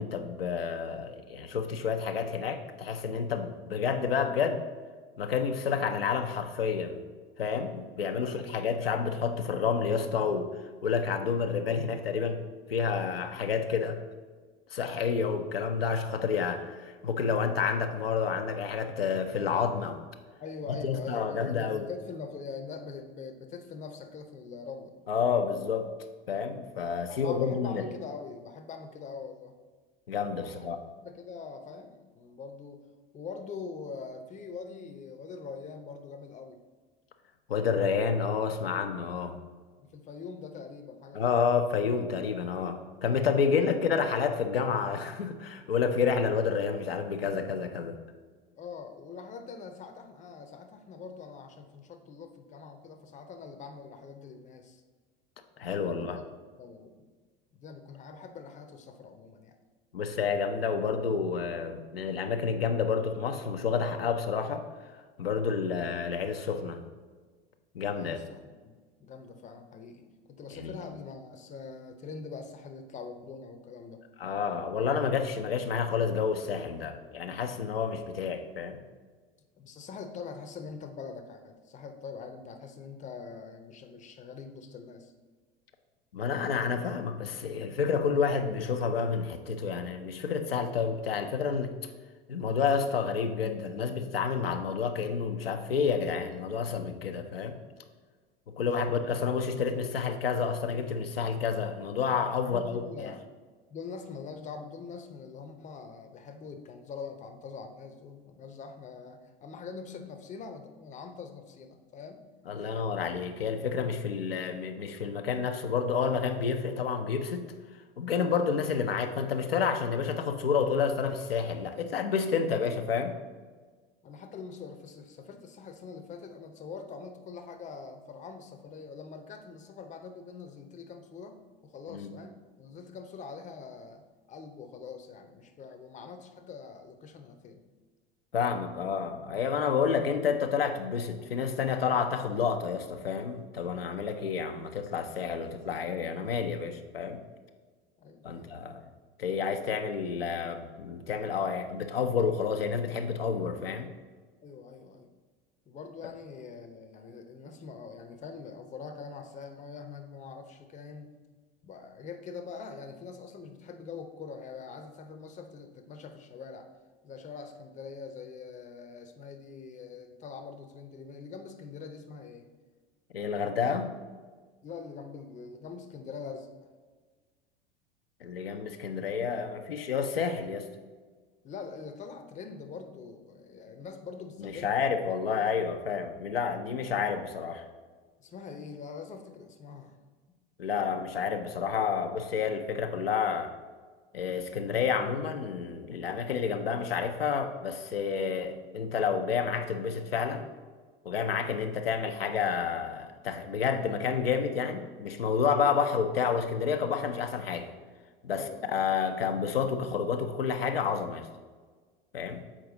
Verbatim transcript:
انت ب... يعني شفت شوية حاجات هناك تحس ان انت بجد بقى بجد مكان يفصلك عن العالم حرفيا. فاهم؟ بيعملوا شوية حاجات ساعات بتحط في الرمل يا اسطى، ويقول لك عندهم الرمال هناك تقريبا فيها حاجات كده صحية والكلام ده، عشان خاطر يعني ممكن لو انت عندك مرض او عندك اي حاجات في العظم. ايوه حاجات يا ايوه اسطى ايوه، جامدة بت- اوي. بتدفن نف... يعني لا، بت- بت- بتدفن نفسك كده في الرمله. اه بالظبط، فاهم؟ فسيوة اه بحب برضه اعمل كده من- قوي، بحب اعمل كده قوي والله. جامدة بصراحة. كده كده فاهم برضو. وبرضو آه، في وادي وادي الريان برضو جامد قوي. وادي الريان، اه اسمع عنه اه. في الفيوم ده تقريبا حاجه اه كده. اه فيوم تقريبا اه، كان بت- بيجي لك كده رحلات في الجامعة يقول لك في رحلة لوادي الريان مش عارف بكذا كذا كذا. اه والرحلات دي انا ساعات احنا آه ساعات احنا برضو انا عشان في نشاط طلاب في الجامعه وكده، فساعات انا اللي بعمل الرحلات دي للناس. حلو والله. ده بكون انا بحب الرحلات والسفر عموما يعني. بص هي جامدة، وبرضو آه، من الأماكن الجامدة برضو في مصر مش واخدة حقها بصراحة، برضو ال- العين السخنة العين جامدة. السخنه جامده فعلا حقيقي، كنت بسافرها يعني قبل ما الس- ترند بقى الساحل يطلع وكورونا والكلام ده. اه والله انا ما جاتش ما جاش معايا خالص جو الساحل ده، يعني حاسس ان هو مش بتاعي، فاهم؟ بس الساحل الطيب هتحس ان انت في بلدك عادي، الساحل الطيب عادي انت هتحس ان انت مش مش غريب وسط الناس. ما انا انا انا فاهمك، بس الفكره كل واحد بيشوفها بقى من حتته، يعني مش فكره سهل طيب بتاع الفكره ان الموضوع يا اسطى غريب جدا، الناس بتتعامل مع الموضوع كانه مش عارف ايه، يا جدعان الموضوع اصلا من كده، فاهم؟ وكل واحد بيقول لك اصل انا بص اشتريت من الساحل كذا، اصل انا جبت من الساحل كذا، الموضوع افور دول قوي في دول الاخر. دول ناس ملناش دعوة، دول ناس من اللي هم بيحبوا يتمنظروا ويتعنطزوا على الناس، دول ملناش دعوة، احنا أهم حاجة نبسط نفسينا ون- ونعنطز نفسينا فاهم. الله ينور عليك، هي الفكره مش في ال- مش في المكان نفسه، برضه اه المكان بيفرق طبعا بيبسط، وبجانب برضه الناس اللي معاك، فانت مش طالع عشان يا باشا تاخد صوره وتقول لا اصل انا في الساحل، لا اطلع اتبسط انت يا باشا، فاهم؟ أنا حتى لما سافرت سافرت الساحل السنة اللي فاتت أنا اتصورت وعملت كل حاجة فرحان بالسفرية، ولما رجعت من السفر بعدها بيومين نزلت لي كام صورة وخلاص مم. فاهم، ونزلت كام صورة عليها قلب وخلاص يعني، مش ب... وما عملتش حتى لوكيشن أنا فين. فاهمك اه، ايوه انا بقول لك انت انت طالع تتبسط، في ناس تانية طالعه تاخد لقطه يا اسطى، فاهم؟ طب انا اعمل لك ايه يا عم، ما تطلع الساحل وتطلع عيري، انا مالي يا باشا، فاهم؟ أيوه فانت أيوه. انت ايه عايز تعمل آه، بتعمل اه يعني بتأفور وخلاص، يعني الناس بتحب تأفور، فاهم؟ ايوه ايوه ايوه. برضه يعني يعني الناس ما يعني فاهم افوراها كلام على الساحل الميه هناك ما اعرفش كام. بقى- غير كده بقى يعني في ناس اصلا مش بتحب جو الكرة، هي عايزه تسافر مصيف تت- تتمشى في الشوارع، زي شوارع اسكندريه، زي آه، اسمها ايه دي آه، طالعه برضه ترند اليومين اللي جنب اسكندريه دي اسمها ايه؟ ايه الغردقه؟ لا اللي جنب اللي جنب اسكندريه لزق. اللي جنب اسكندريه مفيش، يا الساحل يا اسطى. لا اللي طلع ترند برضه يعني الناس برضه مش بتسافرها. عارف والله، ايوه فاهم، لا دي مش عارف بصراحه. اسمها ايه؟ لا لازم افتكر اسمها. لا مش عارف بصراحه، بص هي الفكره كلها آه، اسكندرية عموما الأماكن اللي جنبها مش عارفها، بس آه، أنت لو جاي معاك تتبسط فعلا، وجاي معاك إن أنت تعمل حاجة تخ- بجد مكان جامد، يعني مش موضوع بقى بحر وبتاع، واسكندرية كبحر مش أحسن حاجة، بس ايوه آه، كانبساط وكخروجات وككل حاجة عظمة يا اسطى، فاهم؟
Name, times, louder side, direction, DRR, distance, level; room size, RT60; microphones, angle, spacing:
voice 1, 0.0-4.6 5.2-7.0 7.4-10.5 10.8-12.4 12.7-14.0 14.7-20.0 20.8-21.9 25.1-25.9 26.3-27.9 30.1-30.8 37.5-39.4 41.1-47.9 55.6-56.2 59.9-64.6 65.2-66.8 67.7-68.2 70.5-70.7 74.2-78.8 86.1-91.7 92.3-97.6 98.6-102.6 112.5-117.5 118.0-123.2 131.9-132.1 138.3-147.2 148.2-148.9 149.2-153.9 173.1-173.9 178.2-180.7 184.4-187.6 190.6-193.6 194.1-200.4 201.0-207.7 208.2-208.4 208.7-211.3 212.1-212.4, left 6 dB, 80° left, 5 dB, 0.6 m, -29 dB
voice 2, 20.4-25.0 27.1-29.5 30.4-30.7 31.0-32.8 33.1-36.6 39.8-41.3 48.5-54.8 55.6-56.2 56.6-57.1 57.5-59.5 67.9-74.0 79.6-85.1 98.5-98.9 102.4-103.3 103.7-112.2 112.6-112.7 124.0-137.6 148.0-148.5 154.4-155.1 155.7-161.1 161.6-166.7 167.0-172.5 174.6-176.5 181.4-184.8 188.2-190.0 208.3-209.0, left 5 dB, 25° left, 7 dB, 0.7 m, -43 dB
7.4 x 4.6 x 3.8 m, 1.4 s
figure-of-eight pair, 75°, 29 cm